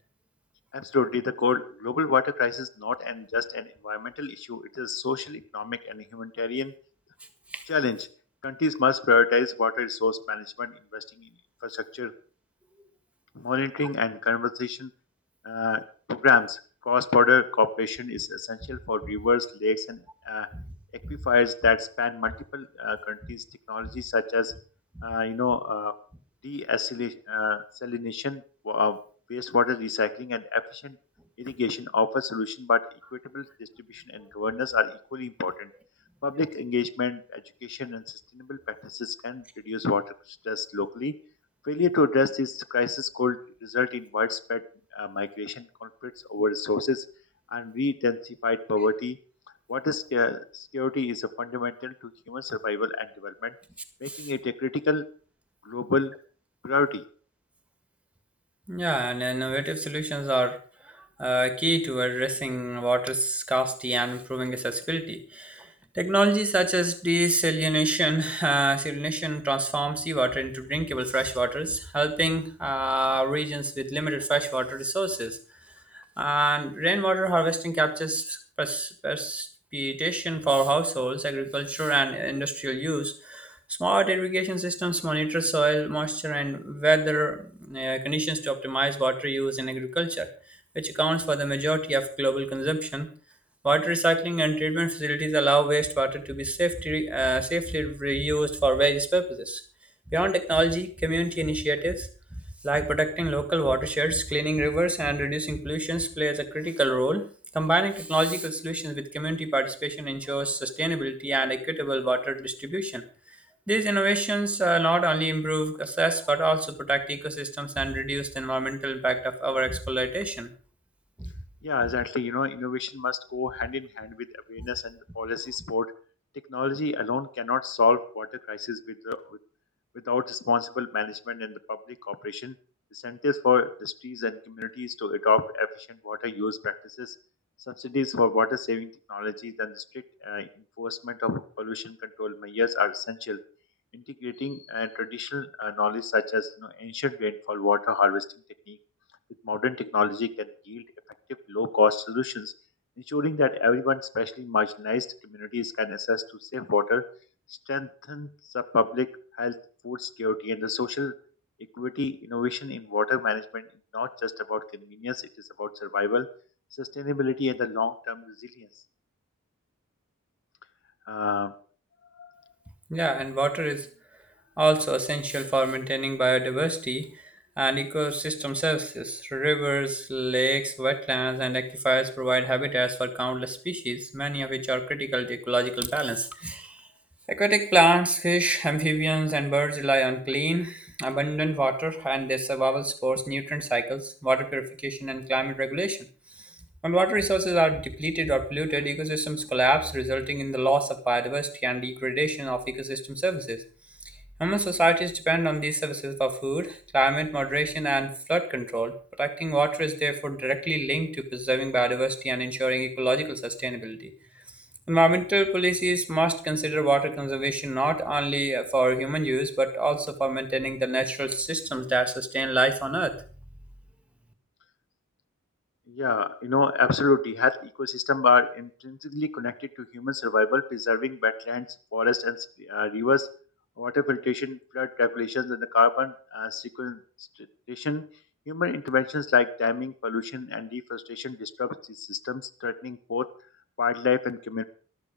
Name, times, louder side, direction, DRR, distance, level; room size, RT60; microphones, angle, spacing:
voice 1, 0.7-6.7 7.7-8.1 8.4-11.3 11.6-12.1 13.4-14.9 15.4-15.8 16.1-20.5 21.2-24.5 25.0-25.9 26.4-29.0 29.3-30.9 31.4-32.8 33.1-35.7 36.2-40.0 40.4-41.1 41.6-44.6 44.9-47.1 47.5-49.2 49.7-51.9 52.3-53.5 54.0-55.1 55.7-56.2 56.6-57.1 121.6-125.9 126.5-129.2 130.1-131.6 132.1-132.5 132.9-137.2 137.7-139.8 140.2-140.5 140.8-143.4 143.9-148.3 148.7-148.8 149.4-150.8 151.5-152.5 153.1-157.0 157.5-159.1 159.4-159.6 159.8-161.1 161.8-163.6 163.9-166.3 166.8-168.7 171.1-171.5 172.2-172.3 225.9-231.7 231.9-233.3 233.8-237.0 237.7-238.1 238.5-243.3 243.8-244.6, left 4 dB, 60° left, 14 dB, 0.8 m, -27 dB
voice 2, 58.7-65.7 65.9-75.4 75.9-79.5 79.7-90.3 90.8-93.1 93.6-99.6 100.1-102.1 102.6-107.3 107.5-113.0 113.7-120.5 121.2-121.3 172.9-173.9 174.6-177.1 177.6-186.8 187.3-196.0 196.4-196.5 196.8-203.6 204.4-214.1 214.9-223.2, right 1 dB, 5° right, 8 dB, 1.8 m, -26 dB
13.5 x 12.5 x 5.2 m, 0.40 s
head